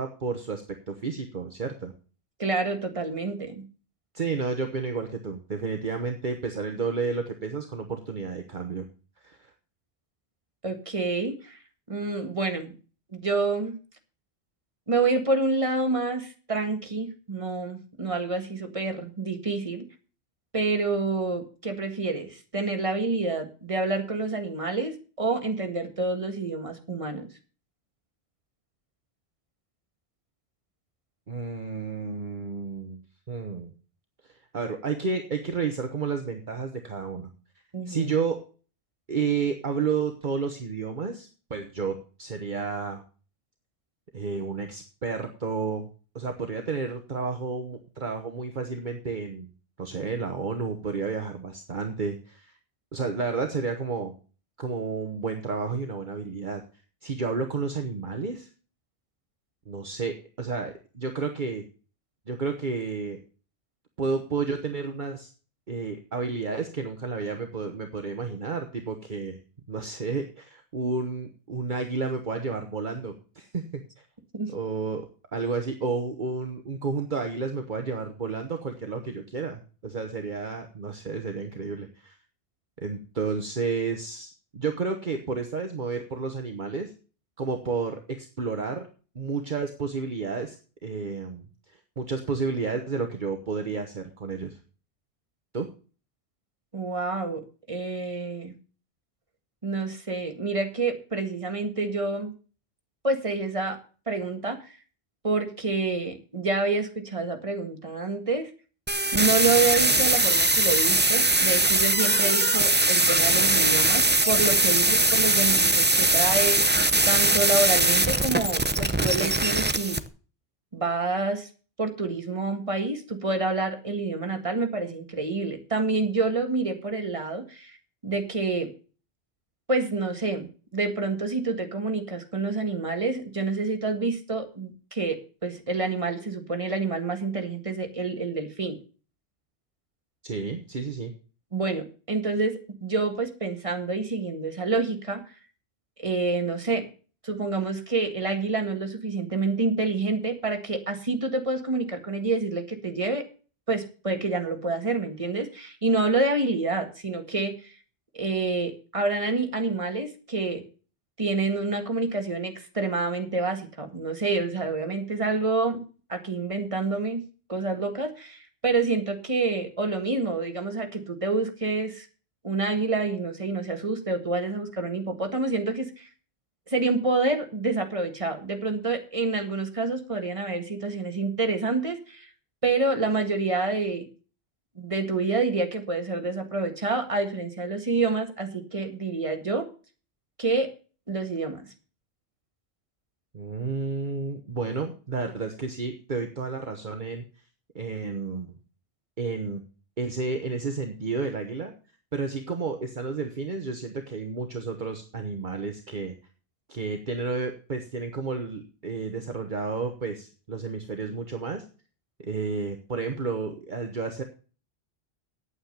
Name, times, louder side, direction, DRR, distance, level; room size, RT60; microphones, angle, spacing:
voice 1, 0.0-1.9 4.1-8.9 9.2-9.5 31.3-33.0 33.3-33.7 34.5-37.3 37.9-38.4 39.1-43.0 44.1-45.9 46.1-49.5 49.8-52.5 52.9-54.1 54.6-56.6 57.0-58.5 59.7-61.7 62.3-63.2 64.0-65.3 65.7-69.4 69.7-73.8 74.5-75.1 75.3-82.2 82.8-86.9 87.4-88.8 89.1-90.6 90.8-91.5 92.0-94.6 95.5-95.7 140.2-141.1 193.3-197.2 197.7-198.6 199.2-199.6 200.0-201.7 202.1-206.1 206.7-211.6 212.2-214.2, right 4 dB, 50° right, 5 dB, 1.3 m, -31 dB
voice 2, 2.4-3.6 10.6-11.6 11.9-12.7 13.1-13.8 14.9-19.8 20.5-27.3 37.7-38.1 74.3-74.5 96.7-97.4 97.7-98.6 99.6-102.3 103.0-103.8 104.1-104.6 105.2-108.5 109.1-116.6 117.1-120.0 120.7-121.5 121.8-127.8 128.0-128.7 129.7-135.2 135.4-138.8 141.5-145.2 146.0-146.9 147.2-153.2 153.7-157.7 158.1-160.6 161.2-165.8 166.1-172.1 172.4-176.1 176.7-182.3 182.6-184.1 184.8-189.7 190.4-190.7 191.1-191.6, right 3 dB, 30° right, 6 dB, 1.9 m, -28 dB
sound 1, 108.9-120.0, right 2 dB, 15° right, 0.5 m, -21 dB
9.7 x 8.8 x 6.7 m, 0.37 s
omnidirectional pair, 1.1 m